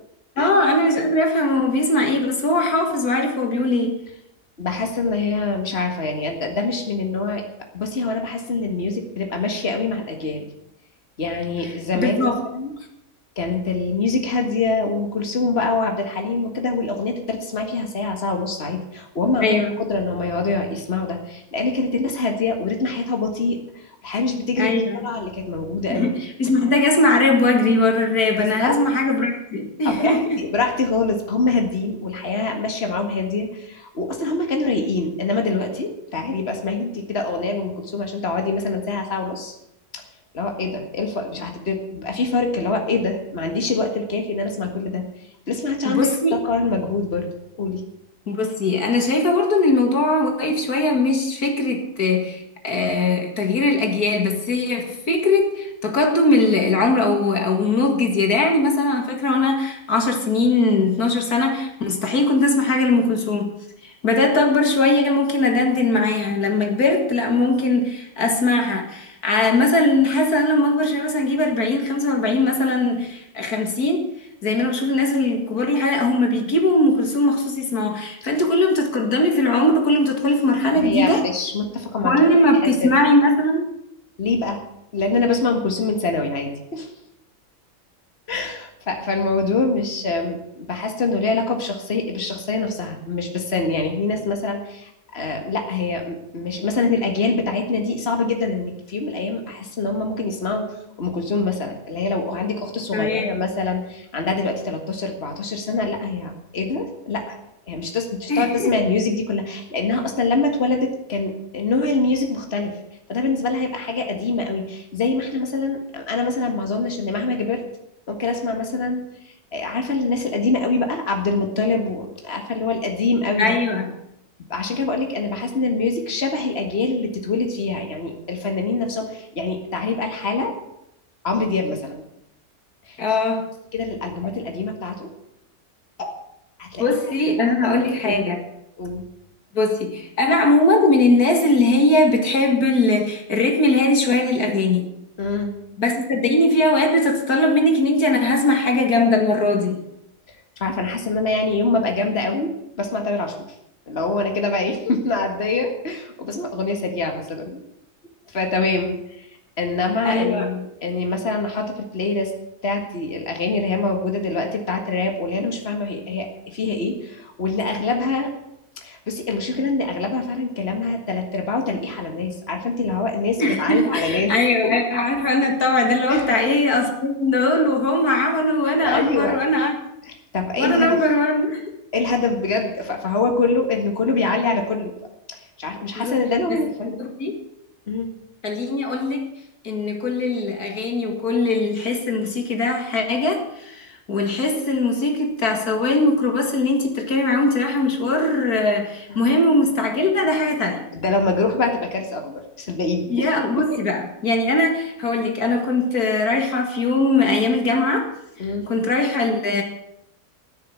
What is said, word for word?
اه انا مش قادره افهم هو بيسمع ايه، بس هو حافظ وعارف هو بيقول ايه. بحس ان هي مش عارفه يعني، ده, ده مش من النوع. بصي، هو انا بحس ان الميوزك بتبقى ماشيه قوي مع الاجيال. يعني زمان بالظبط. مثلا كانت الميوزك هاديه، وام كلثوم بقى وعبد الحليم وكده، والاغنيه تقدر تسمعي فيها ساعه، ساعه ونص عادي، وهم عندهم ايوه. القدره ان هم يقعدوا يسمعوا ده، لان كانت الناس هاديه ورتم حياتها بطيء، الحياه مش بتجري ايوه بالسرعه اللي كانت موجوده قوي. مش محتاجه اسمع راب واجري ورا الراب، انا هسمع بالظبط. حاجه براحتي. آه، براحتي براحتي خالص، هم هاديين والحياه ماشيه معاهم هاديه، واصلا هم كانوا رايقين. انما دلوقتي تعالي بقى اسمعي انت كده اغنيه لام كلثوم عشان تقعدي مثلا ساعه، ساعه ونص، اللي هو ايه ده؟ ايه الفرق؟ مش هتبقى في فرق، اللي هو ايه ده؟ ما عنديش الوقت الكافي ان انا اسمع كل ده. لسه ما عادش عندك بصي الطاقه المجهود برضه. قولي. بصي انا شايفه برضو ان الموضوع واقف شويه، مش فكره آه، تغيير الاجيال، بس هي فكره تقدم ال- العمر او او النضج زياده. يعني مثلا انا فاكره وانا عشر سنين اتناشر سنه مستحيل كنت اسمع حاجه لام كلثوم. بدات اكبر شويه ممكن ادندن معاها، لما كبرت لا ممكن اسمعها. ع- مثلا حاسه انا لما اكبر شويه مثلا اجيب اربعين خمسة واربعين مثلا خمسين، زي ما انا بشوف الناس الكبار الحلقه هم بيجيبوا ام كلثوم مخصوص يسمعوها. فانت كل ما تتقدمي في العمر كل ما تدخلي في مرحله هي جديده، مش متفقه معاكي كل في ما الحته بتسمعي دي. مثلا. ليه بقى؟ لان انا بسمع ام كلثوم من ثانوي عادي. ف- فالموضوع مش، بحس انه ليه علاقه بشخصيه بالشخصيه نفسها مش بالسن. يعني في ناس مثلا، آه لا، هي مش مثلا الاجيال بتاعتنا دي صعب جدا انك في يوم من الايام احس ان هم ممكن يسمعوا ام كلثوم مثلا، اللي هي لو عندك اخت صغيره تمام. مثلا عندها دلوقتي تلتاشر اربعتاشر سنه، لا هي ايه ده؟ لا، هي مش تس... مش هتقعد تسمع الميوزك دي كلها، لانها اصلا لما اتولدت كان نوع الميوزك مختلف، فده بالنسبه لها هيبقى حاجه قديمه قوي. زي ما احنا مثلا، انا مثلا ما اظنش ان مهما كبرت ممكن اسمع مثلا، آه، عارفه الناس القديمه قوي بقى عبد المطلب، وعارفه اللي هو القديم قوي ده. ايوه عشان كده بقول لك انا بحس ان الميوزك شبه الاجيال اللي بتتولد فيها، يعني الفنانين نفسهم. يعني تعالي بقى الحاله، عمرو دياب مثلا، اه. كده الالبومات القديمه بتاعته هتلاقيها بصي انا هقول لك جدا. حاجه. بصي انا عموما من الناس اللي هي بتحب ال- الريتم الهادي شويه للاغاني، امم. بس صدقيني في اوقات بتتطلب منك ان انت انا هسمع حاجه جامده المره دي. مش عارفه، انا حاسه ان انا يعني يوم ما ابقى جامده قوي بسمع تامر عاشور، اللي هو انا كده بقى ايه معديه وبسمع اغنيه سريعه مثلا، فتمام. انما ايوه ان اني مثلا انا حاطه في البلاي ليست بتاعتي الاغاني اللي هي موجوده دلوقتي بتاعت الراب، واللي انا مش فاهمه هي, هي فيها ايه، واللي اغلبها، بصي المشكله ان اغلبها فعلا كلامها تلات ارباعه تلقيح على الناس، عارفه انت اللي هو الناس بتعلم على ناس. ايوه ايوه عارفه انا الطبع ده اللي هو بتاع ايه، اصل دول وهم عملوا وانا اكبر ايوه. وانا أكبر طب ايه وانا نمبر الهدف؟ وان. ايه الهدف بجد؟ ف- فهو كله ان كله بيعلي على كله. مش عارف، مش حاسه ان ده نوع بس من الفن. بصي مم. خليني اقول لك ان كل الاغاني وكل الحس الموسيقي ده حاجه، والحس الموسيقي بتاع سواق الميكروباص اللي انتي بتركبي معاه وانتي رايحه مشوار آه، مهم ومستعجله، ده حاجه تانية. ده لو مجروح بقى تبقى كارثه اكبر، صدقيني. يا بصي بقى، يعني انا هقول لك انا كنت رايحه في يوم ايام الجامعه، مم. كنت رايحه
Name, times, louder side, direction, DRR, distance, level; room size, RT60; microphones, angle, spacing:
voice 1, 0.4-4.0 11.9-12.4 19.4-19.7 24.6-25.0 25.9-30.4 45.8-46.4 48.3-63.5 63.8-74.1 74.4-81.2 82.0-83.7 102.9-103.3 108.3-108.7 123.4-123.9 133.0-133.5 136.0-136.1 136.8-138.4 139.5-144.9 145.8-149.8 160.0-160.5 173.4-179.8 180.6-181.6 186.0-186.2 186.5-187.3 188.4-189.3 189.6-200.8 203.1-208.1 208.7-209.6, left 2 dB, 85° left, 3 dB, 2.5 m, -20 dB
voice 2, 4.6-7.4 7.7-10.5 11.2-12.7 13.4-26.1 28.4-28.8 29.8-39.6 39.9-40.0 40.3-45.0 45.5-46.1 46.4-47.3 47.6-47.8 80.7-82.3 82.8-82.9 84.2-84.6 84.9-86.9 88.3-107.4 107.7-112.8 113.1-117.6 118.1-123.6 124.5-130.5 131.2-132.0 132.9-133.0 133.7-135.1 136.6-136.8 138.0-138.4 138.8-139.0 145.2-145.5 150.3-153.3 153.9-157.6 158.3-159.3 159.6-162.3 162.6-168.3 168.8-174.3 174.6-174.8 176.1-176.3 178.8-179.4 180.3-181.0 181.9-184.9 185.3-187.0 187.9-188.1 199.1-199.2 200.9-203.3 203.6-203.7 208.4-208.6, left 3 dB, 45° left, 4 dB, 2.0 m, -24 dB
14.0 x 6.8 x 9.6 m, 0.80 s
omnidirectional pair, 1.6 m